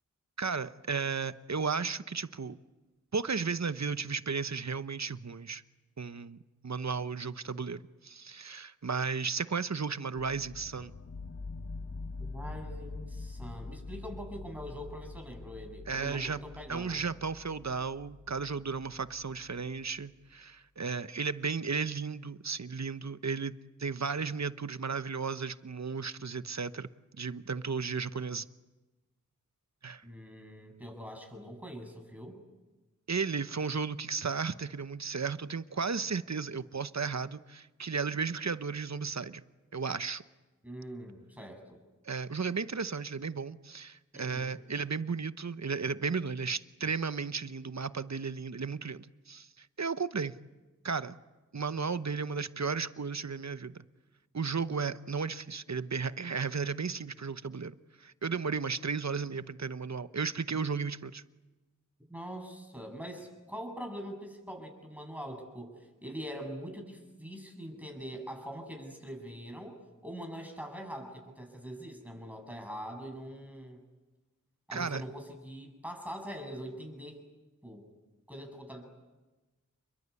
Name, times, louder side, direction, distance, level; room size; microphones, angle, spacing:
voice 1, 0.4-2.6 3.1-5.6 6.0-6.4 6.6-10.9 15.9-16.4 16.7-23.5 23.8-26.9 27.2-28.5 29.8-30.0 33.1-39.4 39.7-40.2 42.0-50.3 50.8-51.2 51.5-53.8 54.3-61.2 74.7-75.0, right 5 dB, 60° right, 1.0 m, -34 dB
sound 1, 10.2-20.0, left 3 dB, 55° left, 1.3 m, -45 dB
voice 2, 12.2-17.0 30.0-32.4 40.6-41.8 44.1-44.6 62.1-69.8 70.0-73.8 74.7-77.2 77.6-77.9 78.3-78.9, equal, 5° right, 7.5 m, -43 dB
29.5 x 22.5 x 8.4 m
wide cardioid pair, 40°, 31 cm